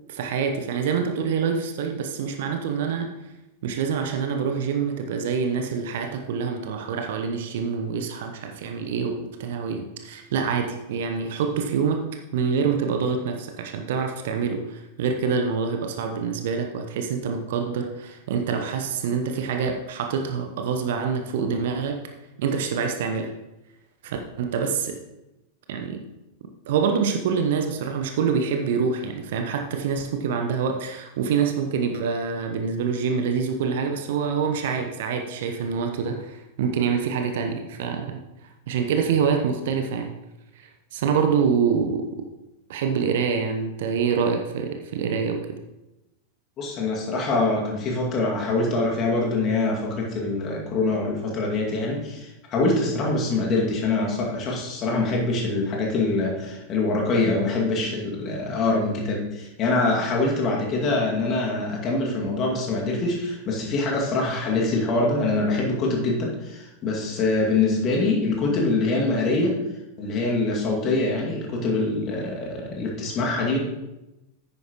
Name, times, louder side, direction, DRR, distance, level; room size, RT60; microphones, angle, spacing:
voice 1, 0.1-3.1 3.6-12.1 12.3-22.0 22.4-23.3 24.0-25.0 25.7-26.1 26.7-38.2 38.7-40.1 40.5-42.2 42.7-45.6, right 6 dB, 55° right, 5 dB, 0.9 m, -26 dB
voice 2, 46.6-69.6 70.0-73.6, left 2 dB, 35° left, -1 dB, 2.3 m, -24 dB
9.9 x 9.5 x 3.1 m, 0.96 s
figure-of-eight pair, 90°, 0 cm